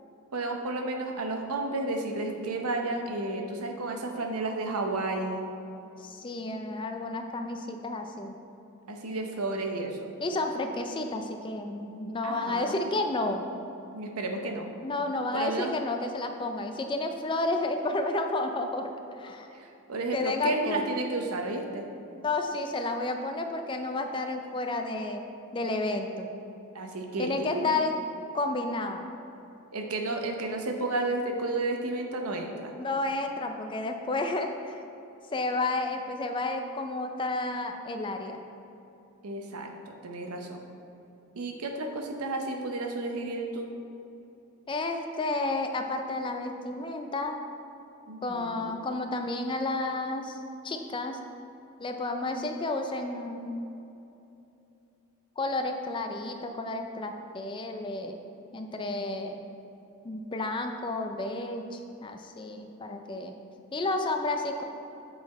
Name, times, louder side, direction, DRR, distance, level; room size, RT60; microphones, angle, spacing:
voice 1, 0.3-5.5 8.9-10.1 12.2-12.8 13.9-14.7 15.3-15.7 19.5-21.8 26.7-27.7 29.7-32.7 39.2-40.7 41.4-43.7 48.1-48.7, right 2 dB, 85° right, 3 dB, 0.7 m, -32 dB
voice 2, 6.0-8.4 10.2-13.4 14.8-18.9 19.2-19.5 20.1-20.9 22.2-25.2 25.5-26.3 27.2-27.9 28.3-29.1 32.8-34.8 35.3-38.4 44.7-47.4 48.2-51.2 51.8-53.6 55.4-58.2 58.5-59.4 60.0-63.3 63.7-64.6, left 2 dB, 20° left, 5 dB, 0.3 m, -31 dB
7.6 x 4.0 x 4.2 m, 2.8 s
head